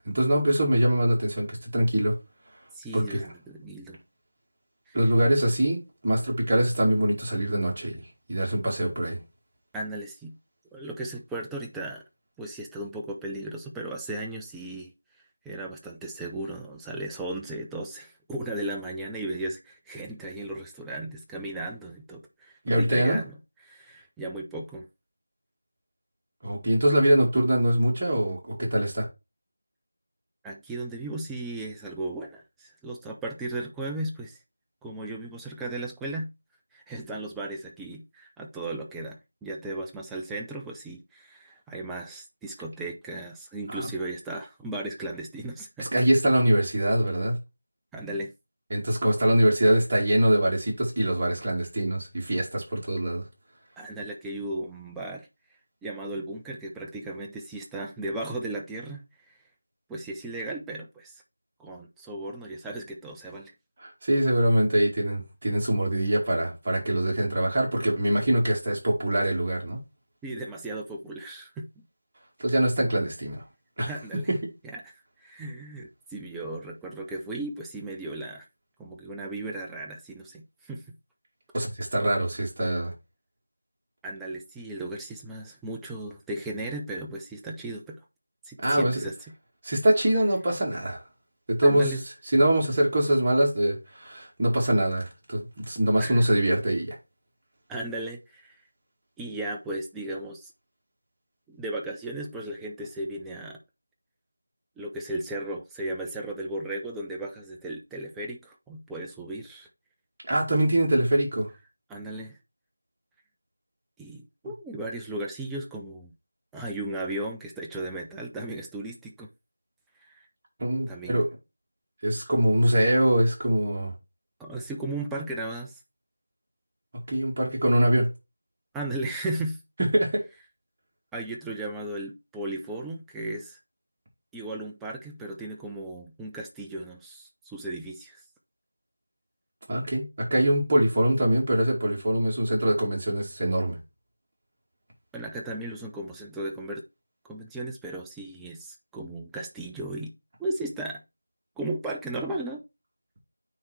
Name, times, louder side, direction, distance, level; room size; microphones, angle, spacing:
voice 1, 0.1-2.1 2.9-3.3 4.9-8.0 8.3-9.2 22.6-23.2 26.4-29.0 43.7-43.8 45.8-47.3 48.7-53.2 63.8-69.8 72.4-73.4 73.8-73.9 81.5-82.9 88.6-89.0 89.6-91.0 91.5-91.8 92.3-97.0 110.2-111.5 120.6-121.2 122.0-123.9 127.1-128.1 129.9-130.2 139.7-140.0 140.3-143.8, right 1 dB, 30° right, 2.5 m, -23 dB
voice 2, 2.7-4.0 4.9-5.0 9.7-10.4 10.7-12.0 12.4-14.9 15.4-23.4 23.7-24.9 30.4-34.4 34.8-36.3 36.7-45.9 47.9-48.3 53.8-55.3 55.8-59.3 59.9-61.2 61.6-63.5 70.2-71.8 73.9-74.3 74.6-74.8 75.2-78.4 78.8-81.0 84.0-88.0 88.4-89.1 91.6-92.0 96.0-96.3 97.7-98.6 99.2-100.5 101.5-103.6 104.8-109.7 111.9-112.4 114.0-116.1 116.5-119.3 120.0-120.2 120.9-121.3 124.4-125.8 128.7-129.6 131.1-133.6 134.3-138.2 145.1-146.8 147.2-150.1 150.4-151.0 151.6-152.6, right 2 dB, 5° right, 0.6 m, -36 dB
9.2 x 3.2 x 4.4 m
figure-of-eight pair, 170°, 0 cm